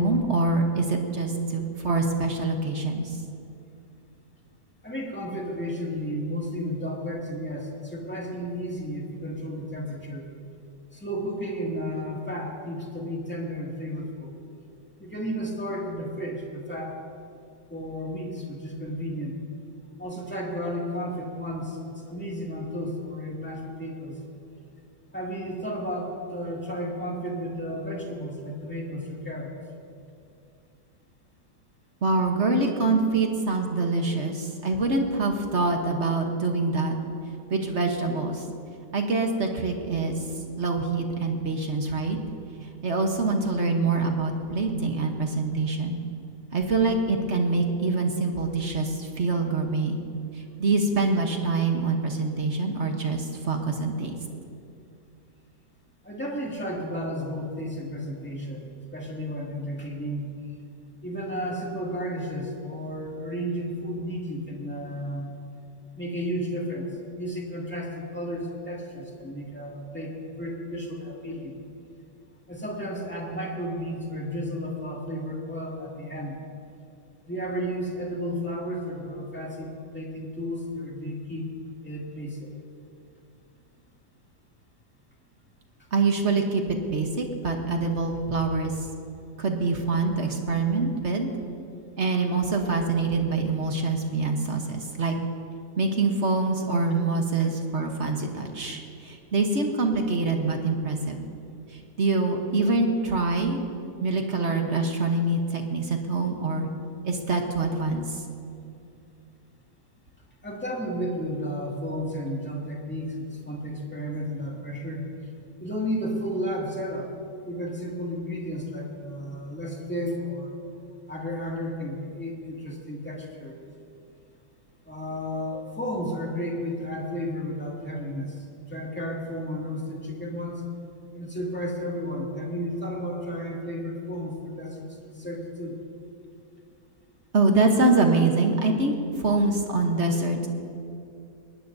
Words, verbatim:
home, or is it just to, for special occasions? I make coffee occasionally, mostly with duck beds, and yes, it's surprisingly easy if you control the temperature. Slow cooking in uh, fat keeps the meat tender and flavorful. You can even store it in the fridge, the fat, for weeks, which is convenient. Also tried garlic confit once. It's amazing on toast or in mashed potatoes. Have you thought about uh, trying confit with uh, vegetables like tomatoes or carrots? Wow, garlic confit sounds delicious. I wouldn't have thought about doing that with vegetables. I guess the trick is low heat and patience, right? I also want to learn more about plating and presentation. I feel like it can make even simple dishes feel gourmet. Do you spend much time on presentation or just focus on taste? I definitely try to balance both taste and presentation, especially when entertaining. Even uh, simple garnishes or arranging food neatly can uh, make a huge difference. Using contrasting colors and textures can make a plate vi- visually appealing. I sometimes add microgreens or a drizzle of uh, flavored oil at the end. Do you ever use edible flowers or uh, fancy plating tools, or do you keep it basic? I usually keep it basic, but edible flowers could be fun to experiment with. And I'm also fascinated by emulsions beyond sauces, like making foams or mosses for a fancy touch. They seem complicated but impressive. Do you even try molecular gastronomy techniques at home, or is that too advanced? I've done a bit with uh, phones and jump techniques. It's fun to experiment without pressure. You don't need a full lab setup. Even simple ingredients like uh, less thin or agar-agar can create interesting textures. Uh, foams are a great way to add flavor without heaviness. I tried carrot foam on roasted chicken once, and it surprised everyone. Have you thought about trying flavored foams for desserts, desserts too? Oh, that sounds amazing. I think foams on desserts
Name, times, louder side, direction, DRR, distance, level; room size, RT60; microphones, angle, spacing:
voice 1, 0.0-3.2 32.0-37.0 37.5-38.5 38.9-40.2 40.6-42.2 42.8-46.0 46.5-50.0 50.6-54.2 85.9-88.9 89.4-91.3 92.0-95.2 95.8-101.2 101.7-103.6 104.0-106.7 107.0-108.2 137.3-140.5, right 3 dB, 45° right, 3 dB, 1.3 m, -25 dB
voice 2, 4.8-10.3 10.9-14.3 15.0-17.0 17.7-19.4 20.0-24.2 25.1-29.6 56.0-60.3 61.0-65.3 66.0-66.9 67.1-71.5 72.5-76.4 77.3-81.4 81.8-82.5 97.4-97.5 110.4-115.0 115.6-117.1 117.4-120.6 121.1-123.6 124.8-130.6 131.1-135.8, equal, 5° left, -3 dB, 2.2 m, -33 dB
21.0 x 19.5 x 2.7 m, 2.5 s
omnidirectional pair, 1.9 m